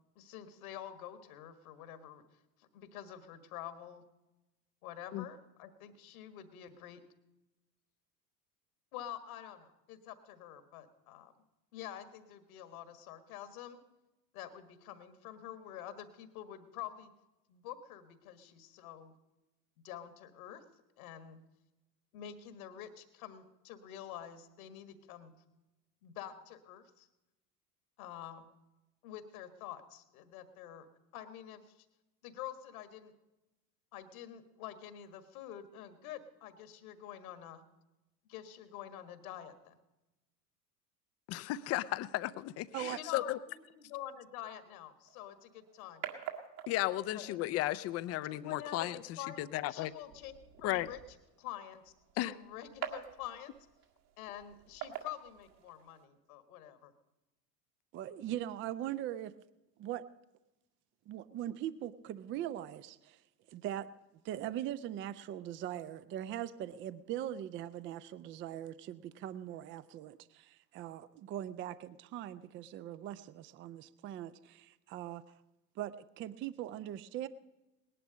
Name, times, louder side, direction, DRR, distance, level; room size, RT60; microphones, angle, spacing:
voice 1, 0.2-2.2 2.6-4.0 4.8-7.0 8.9-11.3 11.7-13.8 14.3-17.1 17.5-19.1 19.8-20.6 21.0-21.4 22.1-25.3 26.0-27.1 28.0-28.5 29.0-30.9 31.1-31.8 32.2-33.1 33.9-37.6 38.3-39.8 42.9-46.0 47.1-47.4 48.3-49.4 49.7-51.0 51.4-53.5 54.2-56.9, left 10 dB, 60° left, 11 dB, 1.7 m, -47 dB
voice 2, 41.3-43.4 46.7-49.9 50.6-50.9 52.2-52.3, left 15 dB, 30° left, 16 dB, 0.6 m, -35 dB
sound 1, 45.1-56.0, right 10 dB, 60° right, 2.0 m, -49 dB
voice 3, 57.9-59.3 59.8-60.0 61.1-63.2 63.5-63.9 64.2-75.2 75.8-77.3, right 12 dB, 25° right, 15 dB, 0.5 m, -41 dB
19.0 x 11.0 x 5.2 m, 1.0 s
figure-of-eight pair, 75°, 49 cm